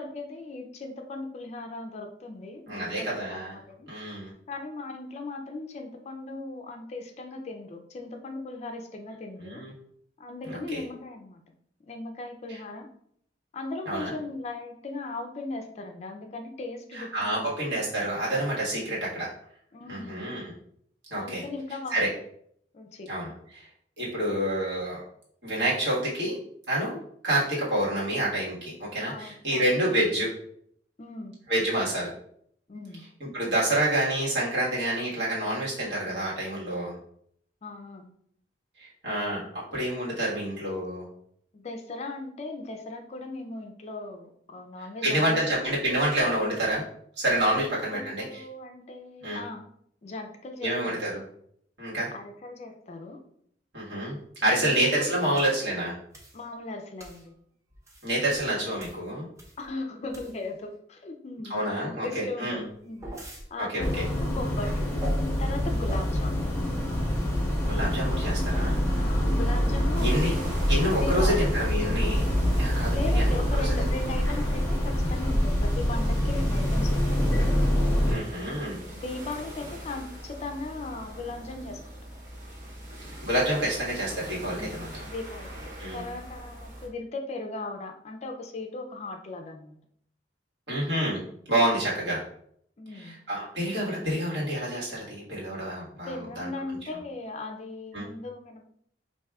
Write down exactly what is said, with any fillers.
దొరికేది చింతపండు పులిహార దొరుకుతుంది. హ్మ్. అదే కదా! దొరుకుతది మామూలుగా. హ్మ్. కానీ మా ఇంట్లో మాత్రం చింతపండు అంత ఇష్టంగా తినరు. చింతపండు పులిహార ఇష్టంగా తినరు. హ్మ్. అందుకని ఓకే. నిమ్మకాయ అన్నమాట. నిమ్మకాయ పులిహార. అందులో అవునా? కొంచెం లైట్‌గా ఆవపిండేస్తారండి. అందుకని టేస్ట్ డిఫరెంట్‌గా ఉంటది. ఆవపిండేస్తారు. అదనమాట సీక్రెట్ అక్కడ. హుహు. హ్మ్. ఓకే. అందుకని ఇంకా సరే. బావుంటది రుచి. అవును. ఇప్పుడు వినాయక చవితికి అను కార్తీక పౌర్ణమి ఆ టైంకి ఓకేనా? అవును. ఈ అవును. రెండు వెజ్. హ్మ్. వెజ్ మాసాలు. హ్మ్. ఇప్పుడు దసరా గాని, సంక్రాంతి గాని ఇట్లాగా నాన్ వెజ్ తింటారు గదా! ఆ టైముల్లో. ఆ! ఆ! ఆ! అప్పుడేం వండుతారు మీ ఇంట్లో? దసరా అంటే దసరాకు కూడా మేము ఇంట్లో ఆహ్, నాన్ వెజ్ పిండి వంటలు చెప్పండి. వండేస్తాము. పిండి వంటలేమన్నా వండుతారా? సరే నాన్ వెజ్ పిండి పక్కన పెట్టండి. వంటలు అంటే హ్మ్. ఆ! జంతికలు ఏమేమి చేస్తారు. వండుతారు? ఇంకా? అరిసెలు చేస్తారు. హుహు. అరిసెలు నేతరిసెలా? మామూలు అరిసెలేనా? మామూలు అరిసెలే అండి. నేతరిసెలు నచ్చవా మీకు? లేదు. హ్మ్. అవునా? ఓకే. ఇష్టం హ్మ్. ఉండదు. హ్మ్. ఓకే. అది ఓకే. బొబ్బట్లు. తర్వాత గులాబ్ జామ్. గులాబ్ జామ్ కూడా చేస్తారా? గులాబ్ జాము ఎన్ని? ఎన్ని ఒక్కరోజే శ్రీవారికి. తింటారా ఇయన్నీ? అహా! కాదు. లేదండి. ఇయన్నీ ఒక ఒక్కరోజే రెండు, రెండు ఐటెమ్స్ అయితే ఖచ్చితంగా ఉంటాయి. ప్రతి పండక్కి రెండు ఐటెమ్స్ ఉంటాయి. హుహు. దీపావళికైతే ఖచ్చితంగా గులాబ్ జామ్ చేసుకుంటాం. గులాబ్ జామ్ ఖచ్చితంగా చేస్తారు హ్మ్. దీపావళికైతే మాత్రం. దీపావళికి. హ్మ్. తర్వాత కుదిరితే పెరుగావడ. అంటే ఒక స్వీటు, ఒక హాట్ లాగా అన్నమాట. హుహు. బావుంది చక్కగా. హ్మ్. ఆ! పెరుగావడ, పెరుగావడ అంటే ఎలా చేస్తారది? పెరుగావడ బ పెరుగావడ దాంట్లో అంటే కొంచెం అది హ్మ్. ముందు మినప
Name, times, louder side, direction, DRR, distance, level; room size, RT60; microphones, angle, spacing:
voice 1, 0.0-3.9 4.5-9.6 10.2-11.4 11.8-12.9 13.5-17.5 18.7-19.1 19.7-20.2 21.2-22.0 22.7-23.1 29.0-29.7 31.0-31.4 32.7-33.0 37.6-38.1 41.5-45.7 47.5-49.7 50.0-51.2 52.1-53.2 54.4-55.5 56.3-57.3 59.6-63.1 63.5-64.9 65.4-66.3 69.0-70.5 70.9-71.5 72.9-77.4 78.9-81.8 84.6-85.6 85.9-89.8 92.8-93.2 96.1-98.7, left 2 dB, 40° left, 4 dB, 0.4 m, -38 dB
voice 2, 2.7-3.6 3.9-4.3 9.4-9.7 10.5-10.8 13.9-14.1 16.9-19.3 19.9-20.5 21.1-21.4 21.9-22.1 23.1-23.7 24.0-25.0 25.4-26.4 26.7-27.0 27.2-30.3 31.5-32.1 33.2-37.0 38.8-41.0 45.0-46.8 47.2-48.4 49.2-49.4 50.6-51.2 51.8-52.1 53.7-54.2 54.4-55.9 58.0-59.3 61.5-62.6 63.7-64.0 67.6-68.8 70.0-70.3 70.7-72.2 72.6-73.9 78.0-78.8 83.2-84.9 85.8-86.0 90.7-91.2 91.5-92.2 92.9-96.5 97.9-98.1, right 1 dB, 75° right, -6 dB, 1.5 m, -28 dB
sound 1, 54.6-54.8 55.4-55.6 56.1-56.4 57.0-57.3 57.7-59.7 60.1-60.6 62.5-63.5 64.6-65.3 65.9-66.2, right 1 dB, 15° right, 0.6 m, -44 dB
sound 2, 63.8-78.1, equal, 15° left, 0.8 m, -25 dB
Waves on shale beech. Distant low boat engine in background., 69.9-86.9, equal, 50° right, 1.0 m, -41 dB
4.5 x 2.6 x 2.3 m, 0.68 s
head